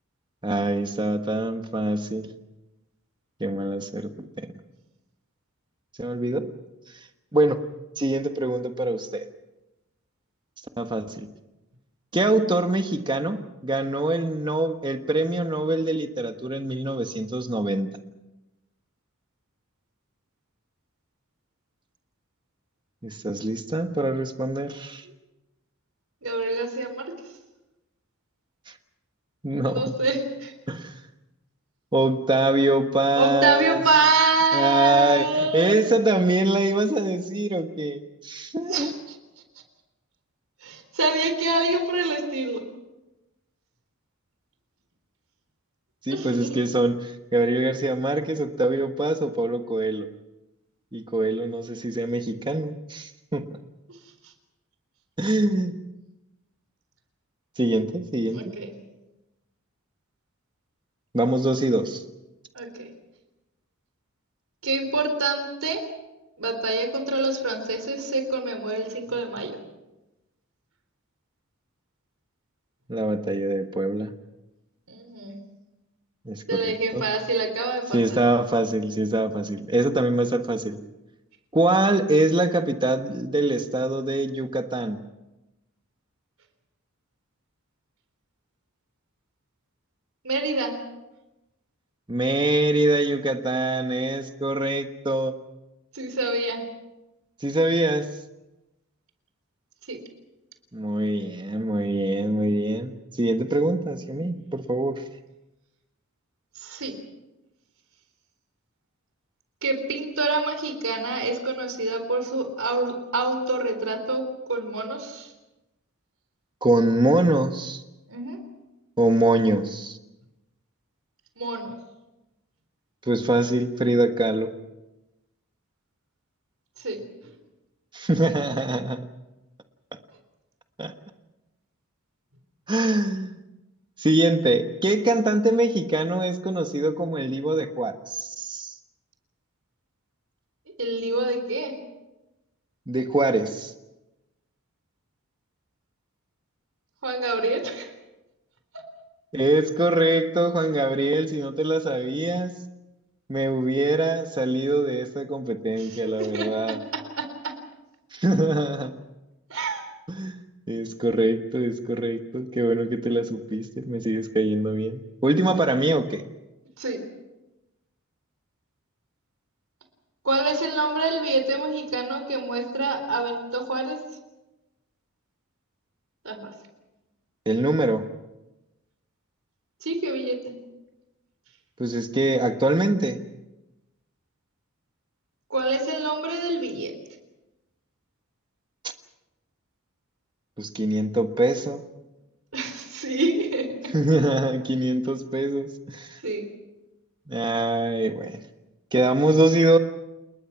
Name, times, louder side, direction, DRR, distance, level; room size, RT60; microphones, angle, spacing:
voice 1, 0.4-2.3 3.4-4.5 6.0-6.5 7.3-7.6 8.0-9.3 10.8-11.3 12.1-18.0 23.0-25.0 29.4-29.8 30.7-30.9 31.9-33.8 34.5-38.9 46.0-50.1 50.9-53.4 55.2-55.8 57.6-58.4 61.1-62.0 72.9-74.1 76.2-77.1 77.9-80.8 81.5-85.0 92.1-95.4 97.4-98.1 100.7-105.0 116.6-117.8 119.0-120.0 123.1-124.6 127.9-129.1 130.8-130.9 132.7-133.4 134.0-138.7 142.9-143.7 149.3-152.6 153.3-156.8 158.1-159.0 160.1-166.2 177.5-178.1 181.8-183.2 190.6-191.8 193.9-196.2 197.3-198.3 198.9-199.8, right 1 dB, 20° right, 7 dB, 1.4 m, -24 dB
voice 2, 26.2-27.1 29.7-30.5 33.2-35.8 38.7-39.2 40.6-42.6 46.1-46.6 58.3-58.7 62.5-62.9 64.6-65.8 66.4-69.6 74.9-75.4 76.5-78.2 90.2-90.8 95.9-96.6 99.9-100.0 106.6-106.9 109.6-115.3 118.1-118.4 121.4-121.8 126.8-127.0 140.8-141.8 147.0-147.9 148.7-148.8 155.8-157.6 159.5-159.8 166.8-167.0 170.2-174.0 176.2-176.5 179.8-180.6 185.5-186.9 192.5-193.9 195.0-195.1 196.2-196.5, right 3 dB, 80° right, 8 dB, 4.0 m, -26 dB
29.5 x 21.0 x 6.0 m, 0.98 s
head